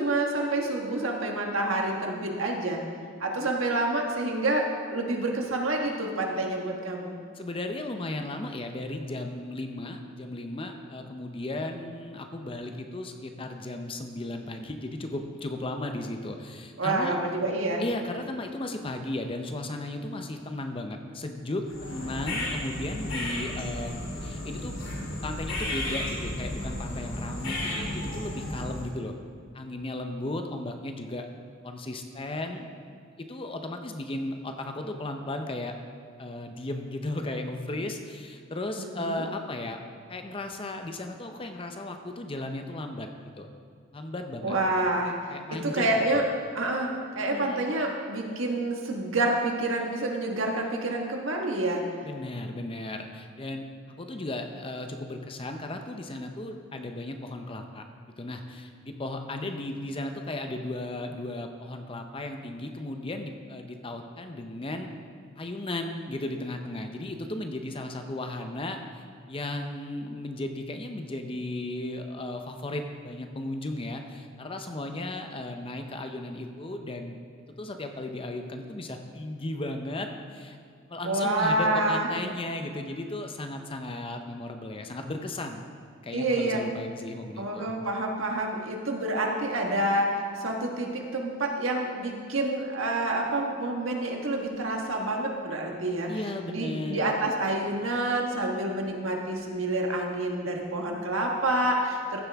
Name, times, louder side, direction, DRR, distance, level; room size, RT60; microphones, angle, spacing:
voice 1, 0.0-2.8 3.2-7.1 16.8-17.8 38.8-39.3 44.4-45.3 45.6-46.2 46.5-51.8 81.0-82.1 86.1-86.6 87.4-96.2 96.5-102.2, right 2 dB, 80° right, 1 dB, 1.5 m, -28 dB
voice 2, 7.3-17.2 17.8-29.1 29.5-31.3 31.6-32.7 33.2-35.8 36.2-39.8 40.1-43.1 43.4-43.5 43.9-44.5 45.3-46.2 47.3-47.7 52.0-53.7 54.0-57.8 58.2-64.9 65.4-77.2 77.6-80.6 80.9-85.6 86.0-87.7 96.1-97.2, left 2 dB, 25° left, 5 dB, 0.6 m, -35 dB
sound 1, 21.7-28.9, left 1 dB, 75° left, 2.4 m, -33 dB
15.0 x 7.6 x 3.5 m, 2.2 s
head